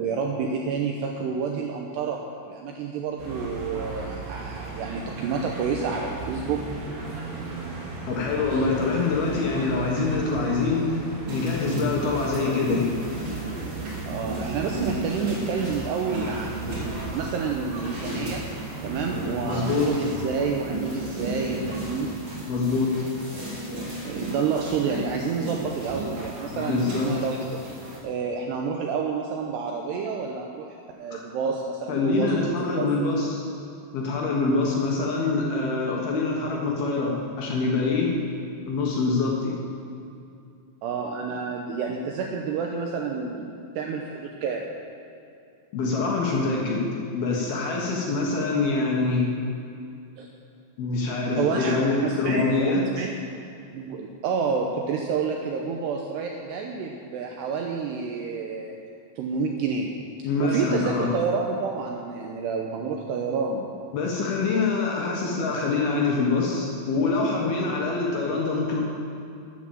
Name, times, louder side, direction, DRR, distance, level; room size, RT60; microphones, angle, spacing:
voice 1, 0.0-2.2 2.5-6.7 8.5-8.6 14.1-18.4 18.8-22.2 24.0-27.7 28.0-32.9 40.8-44.7 50.2-50.3 51.4-53.1 53.7-58.7 59.2-59.9 60.2-63.7 67.7-67.9, right 5 dB, 80° right, 1 dB, 2.5 m, -29 dB
sound 1, 3.2-21.8, right 3 dB, 55° right, 3.4 m, -36 dB
voice 2, 8.1-11.0 11.3-12.9 19.4-19.9 22.5-23.0 26.5-27.1 31.1-31.2 31.9-33.4 33.9-38.1 38.7-39.7 45.7-46.8 47.1-49.3 50.8-52.8 60.2-61.1 63.9-68.8, left 3 dB, 65° left, -2 dB, 2.7 m, -25 dB
sound 2, 11.3-28.0, right 1 dB, 35° right, 3.5 m, -35 dB
13.0 x 8.4 x 7.5 m, 2.6 s
omnidirectional pair, 5.6 m